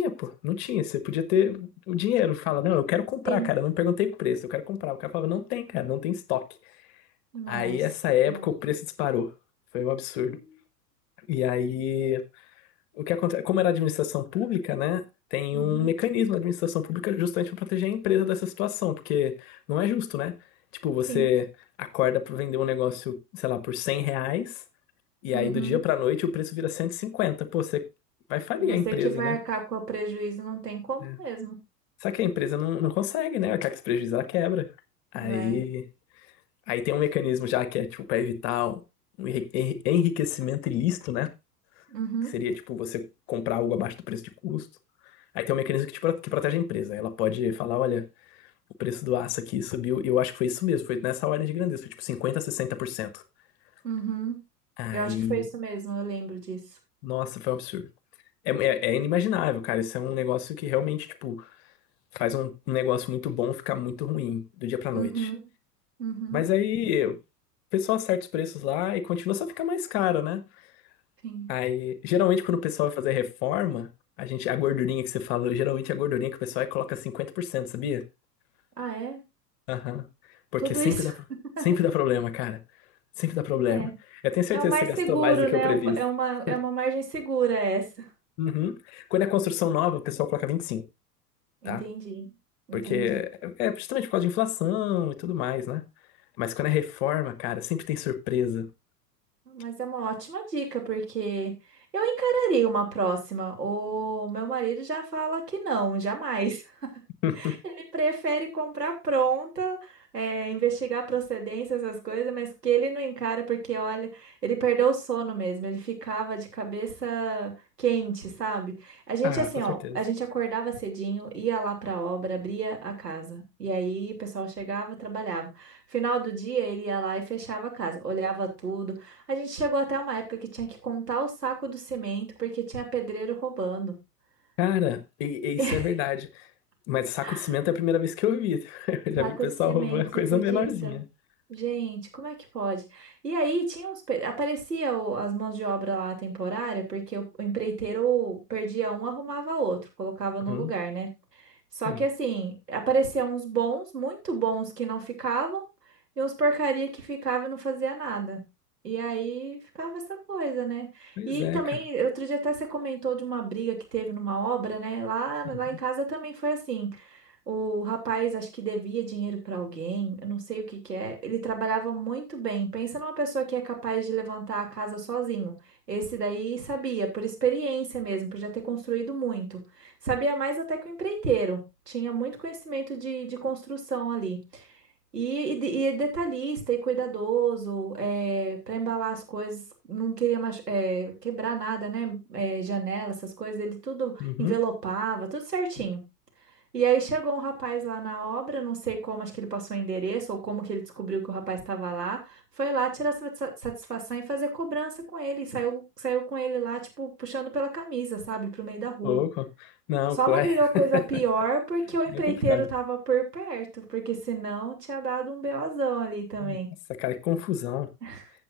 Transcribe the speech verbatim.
tinha, pô, não tinha. Você podia ter o dinheiro. Fala, não, eu quero comprar, Sim. cara. Eu não perguntei o preço, eu quero comprar. O cara falava, não tem, cara, não tem estoque. Aí, Nossa. essa época, o preço disparou. Foi um absurdo. E aí, o que acontece? Como era administração pública, né? Tem um Uhum. mecanismo na administração pública justamente para proteger a empresa dessa situação, porque não é justo, né? Tipo, Sim. você acorda para vender um negócio, sei lá, por cem reais, e aí do dia Uhum. pra noite o preço vira cento e cinquenta. Pô, você vai falir a Se você empresa, tiver né? arcar com o prejuízo, não tem como É. mesmo. Só que a empresa não, não consegue, né? Arcar com esse prejuízo, ela quebra. É. Aí, aí tem um mecanismo já que é, tipo, para evitar um enri- enriquecimento ilícito, né? Que Uhum. seria, tipo, você comprar algo abaixo do preço de custo. Aí tem um mecanismo que, tipo, que protege a empresa. Ela pode falar, olha, o preço do aço aqui subiu, e eu acho que foi isso mesmo, foi nessa ordem de grandeza, foi tipo cinquenta a sessenta por cento. Uhum. Eu acho que foi Aí, isso mesmo, eu lembro disso. nossa, foi um absurdo. É, é, é inimaginável, cara. Isso é um negócio que realmente, tipo, faz um um negócio muito bom ficar muito ruim do dia pra noite. Uhum. Uhum. Mas aí, o pessoal acerta os preços lá e continua, só fica mais caro, né? Sim. Aí, geralmente, quando o pessoal vai fazer reforma, a gente, a gordurinha que você falou, geralmente a gordurinha que o pessoal aí coloca cinquenta por cento, sabia? Ah, é? Aham. Porque Tudo sempre isso? dá, sempre dá problema, cara. Sempre dá problema. É. Eu tenho É o certeza que você mais gastou mais do seguro, que o né? É previsto. uma, é uma margem segura essa. Uhum. Quando é construção nova, o pessoal coloca vinte e cinco, tá? Entendi. Porque Entendi. é é justamente por causa de inflação e tudo mais, né? Mas quando é reforma, cara, sempre tem surpresa. Mas é uma ótima dica, porque eu encararia uma próxima. O meu marido já fala que não, jamais. Ele prefere comprar pronta, é, investigar a procedência, essas coisas, mas que ele não encara, porque olha, ele perdeu o sono mesmo, ele ficava de cabeça quente, sabe? A gente, Ah, assim, com ó, a certeza. gente acordava cedinho, ia lá pra obra, abria a casa. E aí o pessoal chegava, trabalhava. Final do dia, ele ia lá e fechava a casa, olhava tudo. A gente chegou até uma época que tinha que contar o saco do cimento, porque tinha pedreiro roubando. Cara, e- e isso é verdade. Mas saco de cimento é a primeira vez que eu vi. Eu já vi o Saco de pessoal roubando cimento, você coisa acredita? menorzinha. Gente, como é que pode? E aí tinha uns, pe- aparecia o- as mãos de obra lá temporária, porque o, o empreiteiro perdia um, arrumava outro, colocava no Uhum, lugar, né? Só que sim. assim, apareciam uns bons, muito bons que não ficavam, e uns porcaria que ficava e não fazia nada. E aí ficava essa coisa, né? Pois E é, cara. também, outro dia até você comentou de uma briga que teve numa obra, né? Lá, lá em Uhum. casa também foi assim. O rapaz, acho que devia dinheiro para alguém, eu não sei o que que é. Ele trabalhava muito bem. Pensa numa pessoa que é capaz de levantar a casa sozinho. Esse daí sabia, por experiência mesmo, por já ter construído muito. Sabia mais até que o empreiteiro. Tinha muito conhecimento de, de construção ali. E, e, de- e é detalhista e cuidadoso, para embalar as coisas, não queria machu- é, quebrar nada, né? É, janela, essas coisas, ele tudo Uhum. envelopava, tudo certinho. E aí chegou um rapaz lá na obra, não sei como, acho que ele passou o endereço ou como que ele descobriu que o rapaz estava lá. Foi lá tirar sa- satisfação e fazer cobrança com ele. E saiu, saiu com ele lá, tipo, puxando pela camisa, sabe, pro meio da rua. Louco. Não, Só pô, não é, virou coisa pior porque o é empreiteiro complicado. tava por perto, porque senão tinha dado um BOzão ali também. Nossa, cara, que confusão.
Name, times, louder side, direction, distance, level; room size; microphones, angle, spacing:
voice 1, 0.0-6.5 7.5-9.3 9.7-10.4 11.3-12.2 12.9-15.0 15.3-20.3 20.8-21.5 21.8-24.6 25.2-27.9 28.3-29.4 31.0-31.2 32.0-34.7 35.1-35.8 36.7-38.8 39.2-41.3 42.3-44.7 45.3-48.0 48.8-53.2 54.8-55.5 57.0-57.9 58.4-61.5 62.1-65.3 66.3-67.2 67.7-70.5 71.5-73.9 74.2-78.0 79.7-80.1 80.5-81.1 81.6-82.6 83.2-86.0 86.5-86.6 88.4-90.8 91.6-91.8 92.7-95.8 96.4-98.7 107.2-107.6 119.2-119.5 119.8-120.0 134.6-136.5 136.9-141.0 150.5-150.7 151.9-152.0 161.2-161.6 165.4-165.6 194.2-194.6 209.0-211.0 212.1-212.7 216.4-216.6 217.0-217.9, left 10 dB, 40° left, 1.1 m, -27 dB
voice 2, 7.3-7.8 8.3-8.5 10.3-10.4 15.5-15.9 21.1-21.3 25.3-25.8 28.6-31.6 35.2-35.6 41.9-42.3 53.8-54.4 54.9-56.6 64.9-65.4 66.0-66.4 71.2-71.5 78.8-79.2 80.6-81.1 81.6-81.7 83.7-83.9 84.5-88.0 91.6-92.3 92.7-93.2 99.5-101.5 101.9-106.9 107.4-107.5 107.9-117.5 117.8-133.9 135.6-135.9 137.2-137.6 139.2-141.0 141.5-151.1 151.7-155.6 156.2-158.4 158.8-167.2 167.5-175.6 175.9-181.6 181.9-184.7 185.1-189.6 189.9-196.0 196.7-209.2 210.2-216.7 218.0-218.2, right 5 dB, 75° right, 3.1 m, -29 dB
15.0 x 7.6 x 2.5 m
figure-of-eight pair, 90°, 49 cm